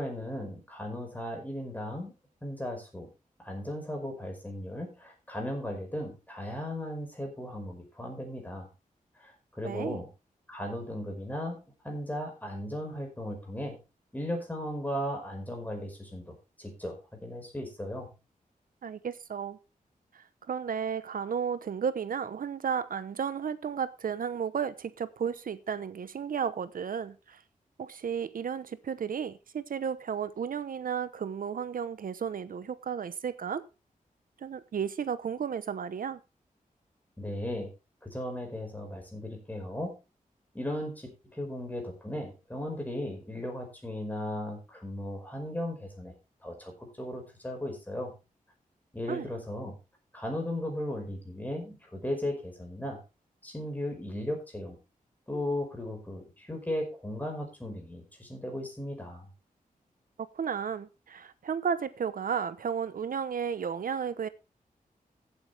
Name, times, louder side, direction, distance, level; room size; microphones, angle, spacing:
voice 1, 0.0-2.1 2.4-3.1 3.4-8.7 9.2-10.1 10.5-13.8 14.1-18.1 37.2-37.7 38.0-40.0 40.5-46.1 46.4-48.1 48.9-49.8 50.1-53.0 53.4-54.8 55.3-59.3, left 1 dB, 10° left, 5.1 m, -36 dB
voice 2, 9.6-10.0 18.8-19.6 20.1-27.4 27.8-33.6 34.4-36.2 49.1-49.3 60.3-64.3, right 7 dB, 75° right, 0.9 m, -33 dB
15.5 x 8.3 x 3.4 m
wide cardioid pair, 120°, 15 cm